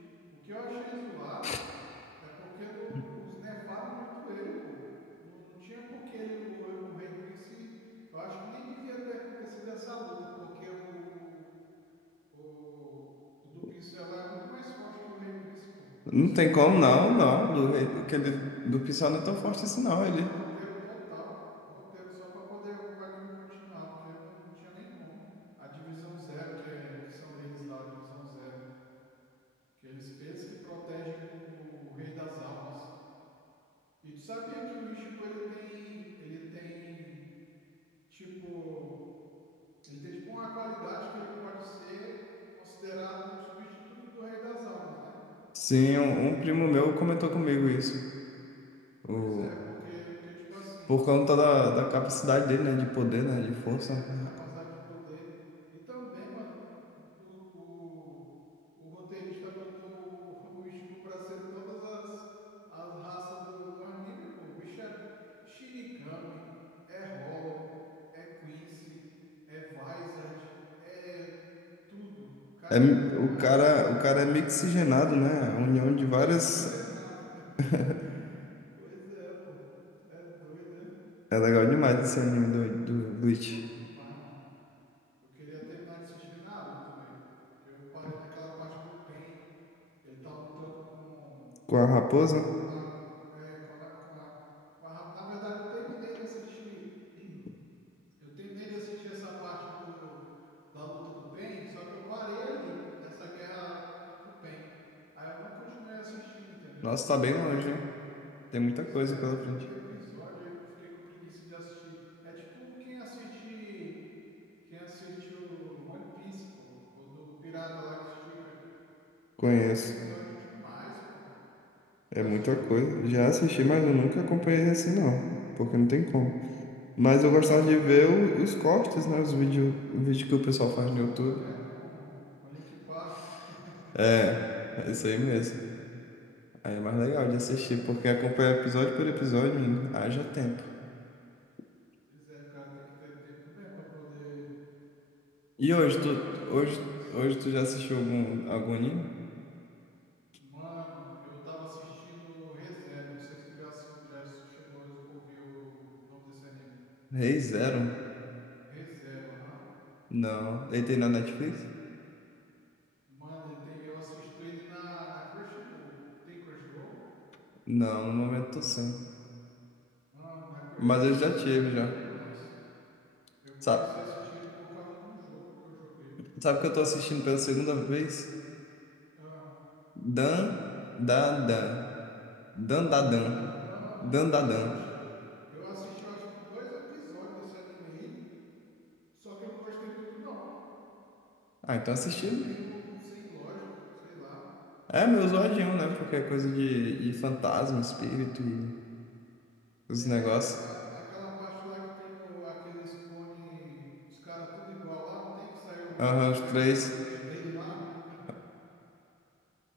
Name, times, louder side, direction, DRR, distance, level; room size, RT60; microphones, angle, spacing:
voice 1, 0.3-1.8 2.2-4.8 5.2-7.7 8.1-11.5 12.3-13.1 13.4-17.2 18.2-18.5 19.7-21.4 21.7-25.2 25.6-28.6 29.8-32.9 34.0-37.2 38.1-38.9 39.9-42.2 42.6-45.1 49.1-50.9 53.6-55.3 55.7-56.6 57.0-58.2 58.8-62.2 62.7-65.0 65.5-66.4 66.9-67.6 68.1-69.0 69.5-70.5 70.8-71.4 71.9-73.7 75.8-78.5 78.8-79.6 80.0-80.9 81.5-81.8 83.2-84.4 85.3-87.1 87.6-89.4 90.0-91.5 92.6-92.9 93.3-94.3 94.8-96.9 97.2-97.5 98.2-100.2 100.7-103.8 104.1-104.6 105.1-107.7 108.7-112.0 112.2-114.0 114.7-118.5 119.4-121.2 122.1-122.7 127.3-127.9 130.7-133.9 134.7-135.5 137.1-138.1 142.1-144.5 145.6-147.1 150.4-156.7 158.7-159.6 163.1-165.9 166.2-167.0 170.1-172.5 173.4-176.2 179.1-179.5 182.8-185.0 185.5-188.1 189.1-190.5 191.9-194.4 200.0-207.8 208.1-208.3, equal, 55° right, -8 dB, 2.2 m, -44 dB
voice 2, 16.1-20.3 45.6-48.0 49.0-49.5 50.9-54.3 72.7-76.6 77.6-78.0 81.3-83.6 91.7-92.5 106.8-107.8 108.5-109.6 119.4-119.9 122.1-125.2 125.6-126.3 127.0-131.4 133.9-134.4 134.8-135.5 135.9-136.0 136.6-140.5 145.6-146.8 147.1-149.1 157.1-157.9 160.1-161.6 167.7-169.0 170.8-171.9 173.7-173.9 176.4-178.3 180.0-180.6 181.0-181.9 182.6-183.5 184.0-184.7 191.6-192.5 194.9-198.7 199.9-200.5 206.0-206.9, left 3 dB, 35° left, 6 dB, 0.4 m, -26 dB
12.0 x 5.3 x 4.4 m, 2.8 s
head